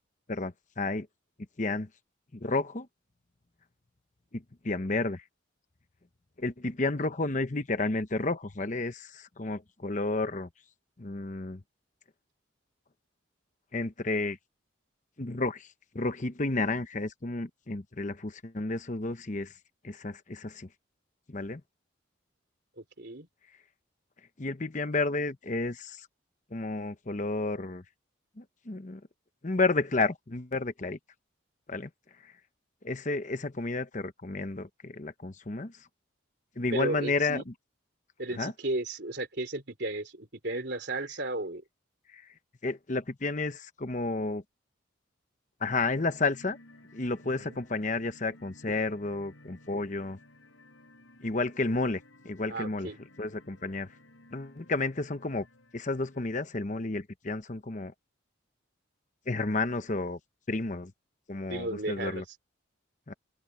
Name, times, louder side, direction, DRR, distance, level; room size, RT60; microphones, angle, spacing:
voice 1, 0.3-1.1 1.6-1.9 2.4-2.9 4.3-5.2 6.4-10.5 11.0-11.6 13.7-14.4 15.2-15.7 15.9-19.5 19.8-20.7 21.3-21.6 24.4-26.0 26.5-27.8 28.4-29.0 29.4-31.0 31.7-31.9 32.8-35.7 36.6-37.4 38.4-38.5 42.1-42.2 42.6-44.4 45.6-46.6 46.9-50.2 51.2-52.9 53.2-53.9 54.3-55.5 55.7-57.9 59.3-60.2 60.5-60.9 61.3-62.2 63.1-63.2, left 3 dB, 40° left, 0.9 m, -31 dB
voice 2, 22.8-23.3 36.7-37.4 38.2-41.6 47.4-47.6 52.5-53.0 61.5-62.2, right 2 dB, 55° right, 3.9 m, -34 dB
sound 1, 45.8-56.3, left 1 dB, 80° left, 8.0 m, -56 dB
open air
head